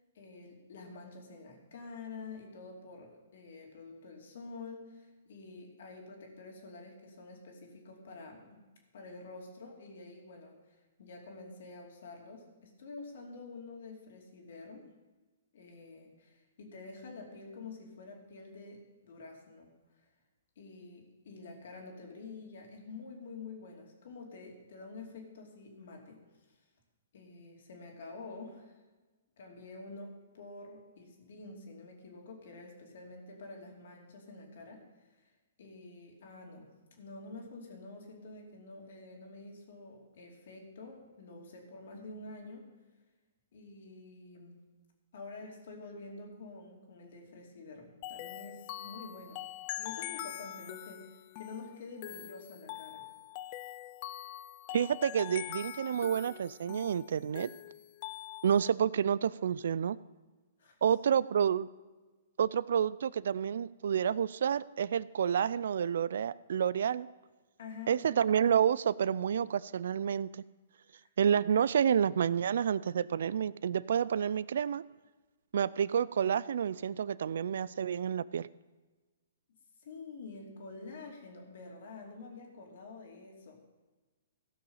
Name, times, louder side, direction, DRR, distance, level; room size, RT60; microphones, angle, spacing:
voice 1, 0.1-8.6 8.9-10.5 11.0-14.9 15.5-19.7 20.6-26.2 27.1-28.8 29.4-34.8 35.6-42.7 43.5-44.5 45.1-49.4 49.8-53.1 60.6-60.7 67.6-68.0 71.0-71.1 79.8-83.6, left 3 dB, 65° left, 1 dB, 2.7 m, -48 dB
sound 1, 48.0-58.7, left 15 dB, 40° left, 0.4 m, -44 dB
voice 2, 54.7-57.5 58.4-60.0 60.8-61.7 62.4-67.1 67.9-70.3 71.2-74.8 75.5-78.5, right 8 dB, 70° right, 19 dB, 0.4 m, -29 dB
16.0 x 6.1 x 5.6 m, 1.2 s
hypercardioid pair, 145°, 0 cm